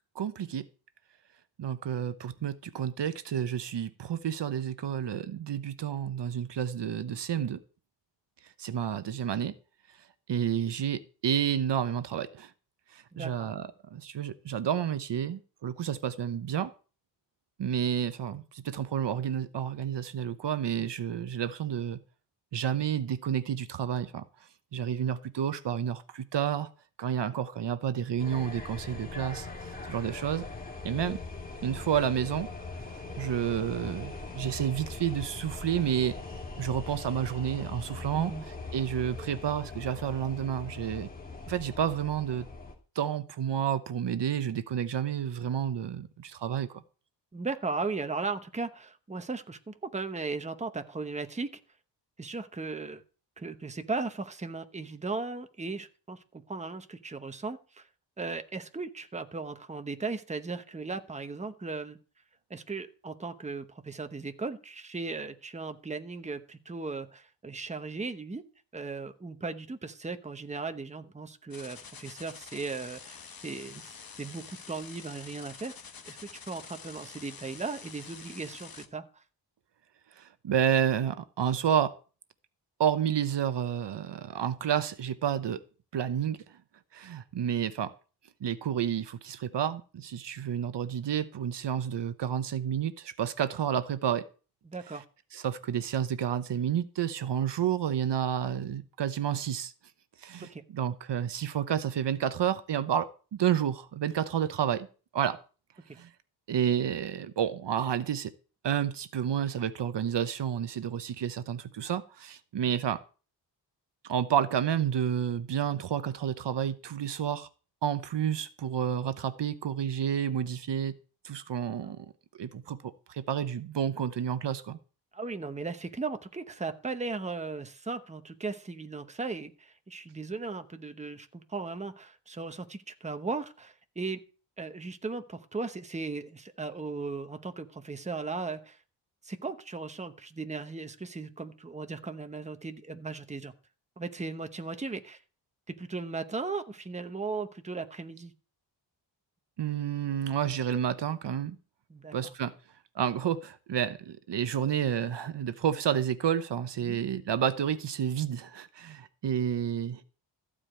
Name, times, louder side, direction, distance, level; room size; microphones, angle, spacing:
voice 1, 0.1-0.7 1.6-7.6 8.6-9.5 10.3-12.5 12.9-16.7 17.6-22.0 22.5-24.2 24.7-26.7 27.0-30.5 30.8-31.2 31.6-32.5 33.2-36.2 36.6-38.3 38.7-41.1 41.5-42.5 43.0-46.8 80.2-81.9 82.8-85.6 85.9-86.4 86.9-87.9 88.4-94.3 95.3-99.7 100.2-104.9 105.1-105.4 106.0-106.1 106.5-108.3 108.6-113.0 114.0-117.5 117.8-120.9 121.2-122.1 122.4-124.8 149.6-151.6 152.1-152.5 152.9-160.0, right 9 dB, 70° right, 0.9 m, -30 dB
voice 2, 13.1-13.5 30.9-31.1 38.1-38.4 47.3-51.5 52.2-53.0 53.4-57.9 58.2-62.0 62.5-68.4 68.7-75.7 76.1-79.2 94.7-95.0 100.5-100.6 105.9-106.0 121.8-122.0 125.1-134.2 134.6-138.8 139.2-143.5 144.0-145.2 145.7-148.3 151.9-152.1 156.8-157.0, right 3 dB, 15° right, 1.0 m, -37 dB
sound 1, 28.2-42.7, left 3 dB, 20° left, 2.6 m, -41 dB
sound 2, 71.5-78.9, left 6 dB, 50° left, 1.5 m, -47 dB
14.0 x 5.0 x 8.8 m
wide cardioid pair, 160°, 44 cm